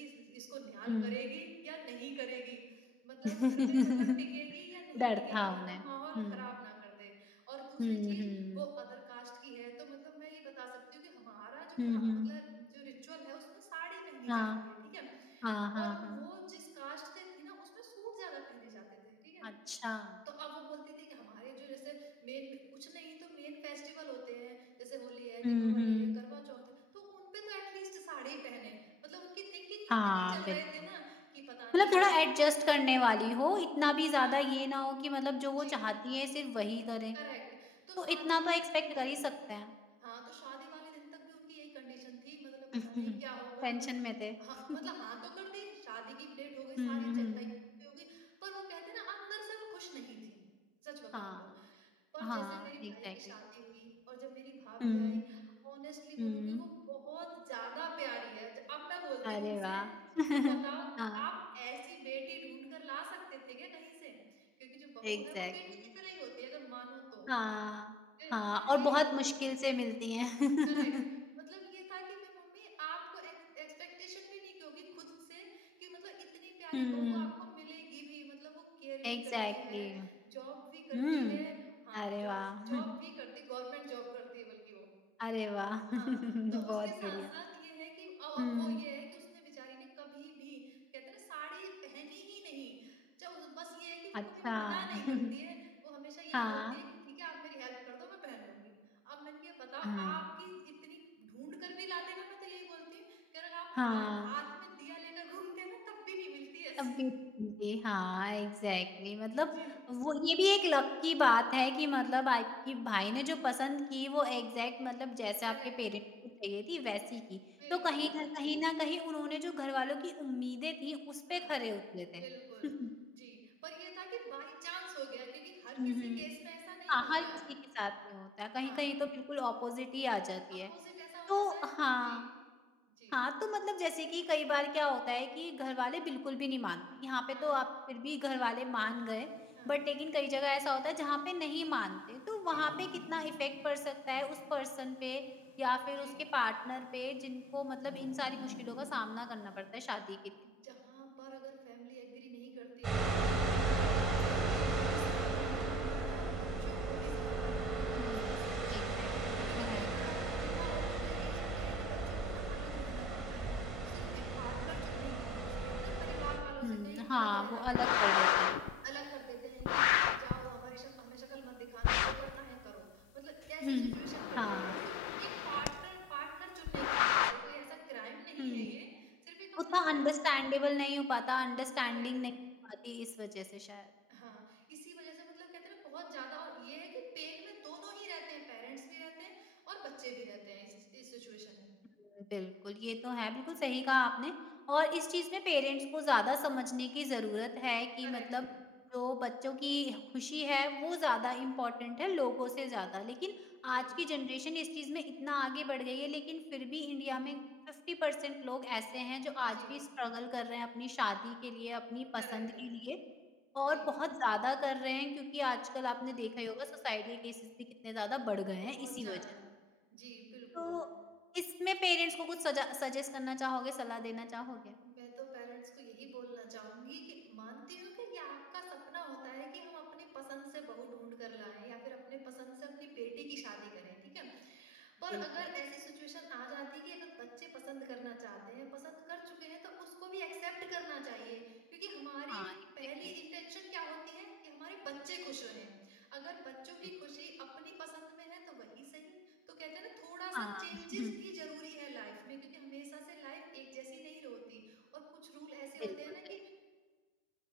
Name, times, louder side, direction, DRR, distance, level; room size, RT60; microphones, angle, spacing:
voice 1, 0.0-19.5 20.2-32.1 34.1-34.4 35.5-35.8 37.1-39.2 40.0-44.1 44.4-47.5 47.8-50.4 50.8-59.8 60.3-60.8 61.1-67.3 68.2-69.4 70.7-70.9 71.4-81.5 81.8-84.9 85.9-98.7 99.0-107.0 108.3-108.4 109.4-109.7 115.4-115.9 117.6-118.1 121.3-121.5 122.1-122.7 123.2-127.4 128.5-128.9 130.7-131.7 132.0-132.2 133.0-133.1 137.3-137.6 139.5-139.8 142.5-142.6 146.0-146.2 149.9-150.1 150.4-168.1 168.8-180.0 181.9-182.1 184.1-191.7 198.0-198.5 203.6-203.9 207.1-207.4 209.4-209.7 212.2-212.6 213.6-213.9 216.0-216.3 218.6-219.4 219.9-220.8 224.8-242.5 242.8-256.5, right 6 dB, 75° right, 5 dB, 6.2 m, -47 dB
voice 2, 3.2-4.2 4.9-5.8 6.1-6.5 7.8-8.6 11.8-12.3 14.3-14.6 15.4-15.9 19.4-20.2 25.4-26.2 29.9-30.6 31.7-37.2 38.0-39.7 42.7-43.2 43.6-44.3 44.7-44.8 46.8-47.5 51.1-51.4 52.2-53.1 54.8-55.2 56.2-56.6 59.2-60.6 61.0-61.2 65.0-65.5 67.3-67.9 68.3-71.0 76.7-77.3 79.0-80.1 80.9-81.4 81.9-82.9 85.2-87.3 88.4-88.8 94.1-94.8 95.1-95.3 96.3-96.8 99.8-100.1 103.8-104.3 106.8-107.1 107.4-109.5 109.9-117.4 117.7-122.2 122.6-122.9 125.8-126.3 126.9-127.3 127.7-130.7 131.3-132.3 133.1-139.3 139.6-145.2 145.6-150.2 158.0-158.4 158.7-159.9 166.6-168.6 173.6-173.9 174.4-174.8 178.4-178.7 179.6-182.3 182.6-183.8 192.1-194.3 194.7-198.5 198.9-203.3 203.6-207.4 207.9-213.0 213.5-217.3 217.8-219.2 220.5-220.9 221.3-224.7 235.1-235.2 242.3-242.5 250.3-250.6 251.0-251.1 255.8-256.0, left 3 dB, 15° left, 8 dB, 1.6 m, -35 dB
Small Dog Snoring, 138.9-149.7, left 4 dB, 90° left, 5.6 m, -55 dB
sound 1, 152.8-166.4, right 3 dB, 20° right, 5.1 m, -35 dB
sound 2, 167.7-168.7 169.6-170.3 171.8-172.3 173.8-175.7 176.7-177.3, left 14 dB, 60° left, 1.2 m, -31 dB
26.0 x 21.5 x 6.1 m, 1.4 s
supercardioid pair, 140°, 0 cm